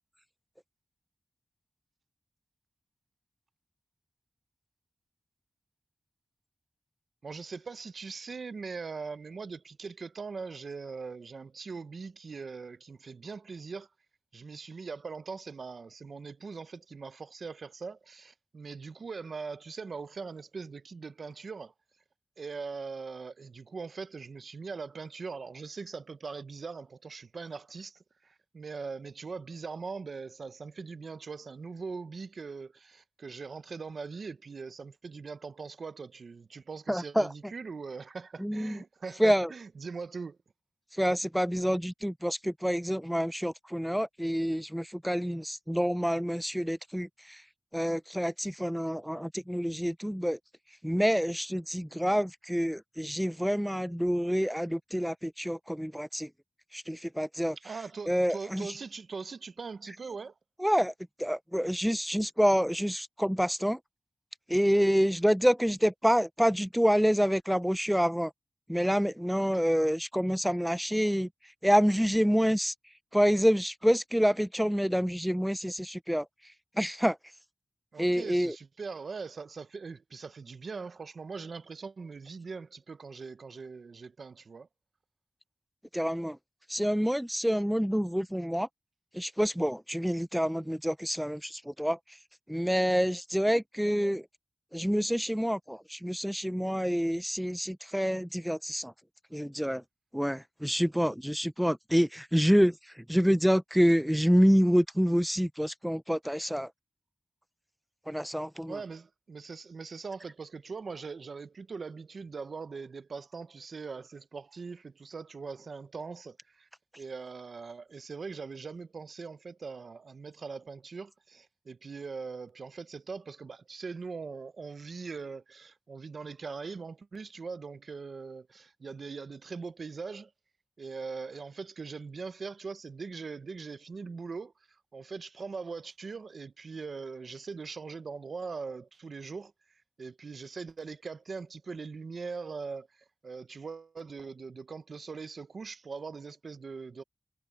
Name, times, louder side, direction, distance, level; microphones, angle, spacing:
voice 1, 7.2-13.9 14.3-21.7 22.4-40.4 57.6-60.3 77.9-84.7 108.7-116.7 117.0-130.3 130.8-139.5 140.0-147.0, right 4 dB, 70° right, 0.8 m, -41 dB
voice 2, 36.9-37.3 38.4-38.8 39.2-39.5 40.9-47.4 47.7-50.4 50.8-56.3 56.7-57.6 58.1-58.7 60.6-60.9 61.2-63.8 64.5-68.3 68.7-71.3 71.6-72.7 73.1-76.3 76.8-77.2 78.0-78.6 85.9-86.4 86.7-88.7 89.1-92.0 92.5-94.3 94.7-98.9 99.3-99.8 100.1-106.7 108.1-108.8, equal, ahead, 0.7 m, -27 dB
wide cardioid pair, 75°, 0 cm